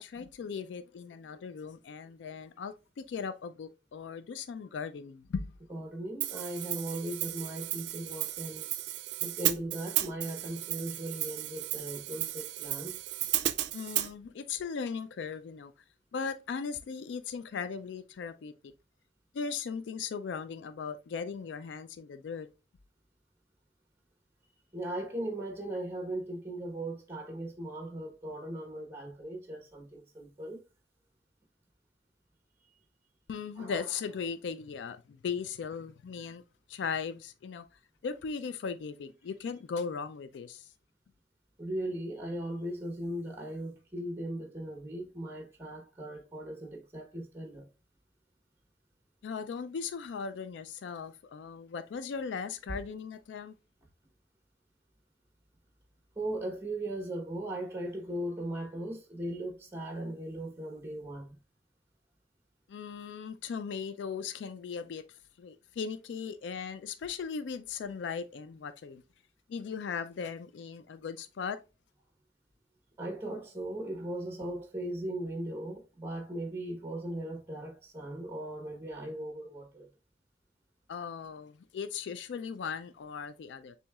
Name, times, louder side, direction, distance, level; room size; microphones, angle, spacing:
voice 1, 0.0-5.5 13.7-15.7 16.1-18.7 19.3-22.5 33.3-36.4 36.7-37.7 38.0-40.7 49.2-53.5 62.7-69.0 69.5-71.6 80.9-83.8, left 6 dB, 90° left, 0.3 m, -38 dB
voice 2, 5.7-8.7 9.2-12.9 24.7-30.6 33.6-33.9 41.6-47.7 56.2-61.3 73.0-79.9, right 1 dB, 15° right, 0.9 m, -38 dB
Hi-hat, 6.2-14.1, right 14 dB, 75° right, 0.3 m, -34 dB
6.9 x 2.8 x 2.3 m
head